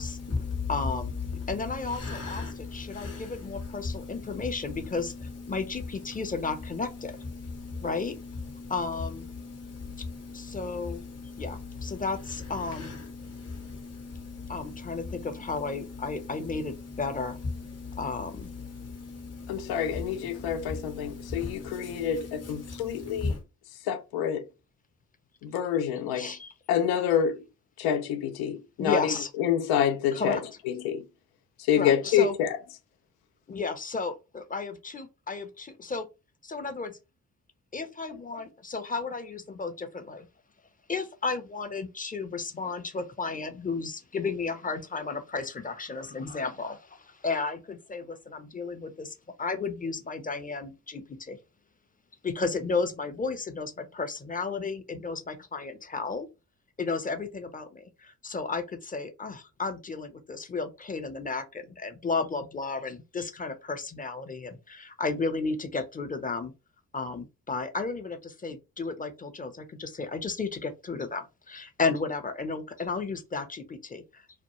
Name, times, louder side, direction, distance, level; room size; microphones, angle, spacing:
voice 1, 0.0-23.4, left 4 dB, 40° left, 1.1 m, -38 dB
voice 2, 0.7-1.1 1.5-7.1 7.8-8.1 8.7-9.3 10.3-11.0 11.4-12.9 14.5-17.4 18.0-18.5 26.1-26.5 28.8-29.3 30.1-30.4 31.8-32.3 33.5-36.1 36.4-37.0 37.7-40.3 40.9-51.4 52.2-56.3 56.8-66.5 66.9-74.2, left 4 dB, 20° left, 0.7 m, -33 dB
voice 3, 19.5-23.4 23.8-24.5 25.4-26.3 26.7-27.4 27.8-31.0 31.6-32.6 38.1-38.2, left 8 dB, 70° left, 0.5 m, -27 dB
2.2 x 2.2 x 2.9 m
hypercardioid pair, 40°, 39 cm